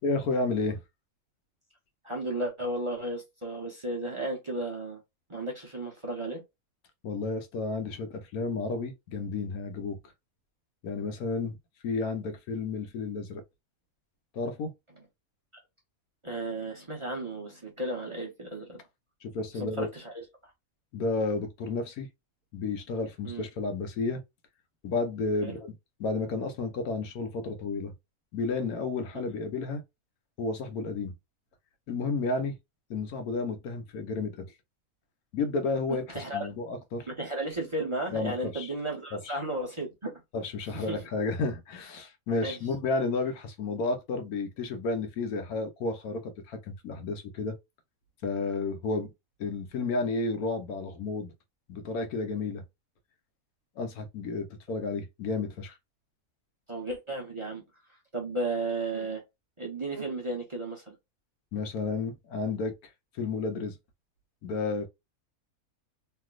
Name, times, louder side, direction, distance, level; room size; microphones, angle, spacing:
voice 1, 0.0-0.8 7.0-10.0 10.8-11.6 11.8-13.4 14.3-14.7 19.2-19.9 20.9-22.1 22.5-24.2 24.8-25.7 26.0-27.9 28.3-29.8 30.4-31.1 31.9-32.6 32.9-34.5 35.3-37.1 38.1-38.7 39.1-39.4 40.3-47.6 48.2-49.1 49.4-51.3 51.7-52.6 53.8-55.7 61.5-62.7 63.2-63.8 64.4-64.9, left 3 dB, 85° left, 1.3 m, -32 dB
voice 2, 2.0-5.0 5.3-6.4 16.2-18.8 19.5-20.2 23.2-23.4 25.4-25.6 36.1-36.5 37.1-40.1 40.7-41.0 42.4-42.6 56.7-57.6 58.1-59.2 59.6-60.9, right 2 dB, 25° right, 0.8 m, -34 dB
3.2 x 2.8 x 2.3 m
omnidirectional pair, 1.5 m